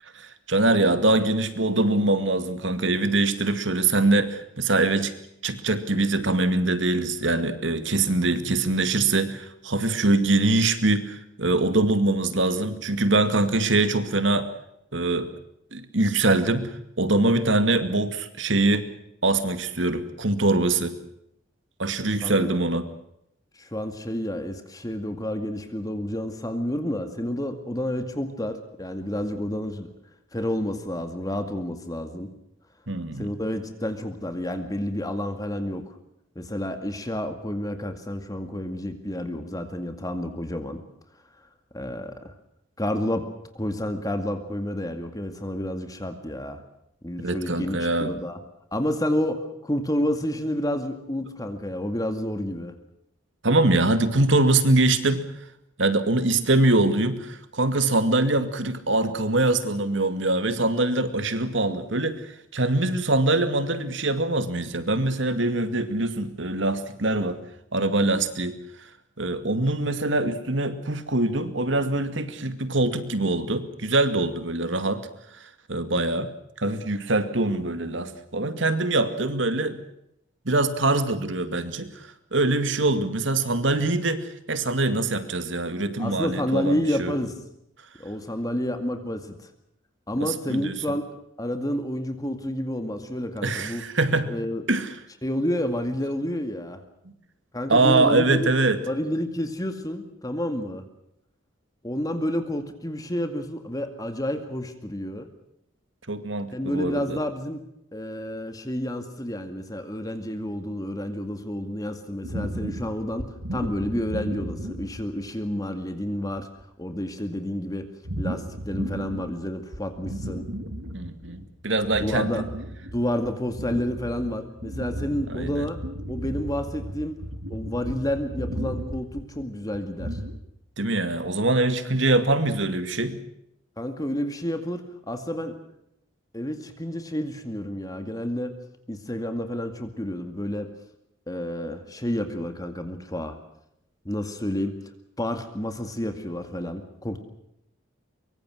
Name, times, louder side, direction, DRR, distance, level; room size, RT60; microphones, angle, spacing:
voice 1, 0.1-5.1 5.4-14.5 14.9-15.3 15.7-18.9 19.2-20.9 21.8-22.9 32.9-33.3 47.2-48.1 53.4-55.2 55.8-67.4 67.7-68.5 69.2-75.1 75.7-76.3 76.6-79.8 80.5-87.1 90.2-90.7 93.4-94.3 94.7-94.9 97.7-98.8 106.1-107.2 120.9-122.5 125.3-125.7 130.8-133.2, right 2 dB, 65° right, 10 dB, 2.4 m, -23 dB
voice 2, 23.5-29.9 30.3-32.3 33.2-36.0 36.4-40.8 41.7-42.3 42.8-43.3 43.5-46.6 47.0-48.4 48.7-52.7 86.0-87.4 88.0-89.5 90.1-93.9 94.3-94.6 95.2-96.8 97.5-98.5 98.9-100.8 101.8-105.3 106.5-107.6 107.9-116.5 116.8-117.9 118.2-120.5 122.0-122.5 122.9-125.8 126.1-127.1 127.5-130.2 133.8-135.6 136.3-138.6 138.9-140.7 141.3-143.4 144.0-144.8 145.2-147.2, left 1 dB, 20° left, 8 dB, 2.1 m, -30 dB
sound 1, 112.2-115.3 115.8-115.9 116.3-116.6 118.0-119.4 119.7-121.4 121.7-130.4, equal, 85° right, 2.6 m, -34 dB
24.5 x 23.5 x 6.4 m, 0.78 s
head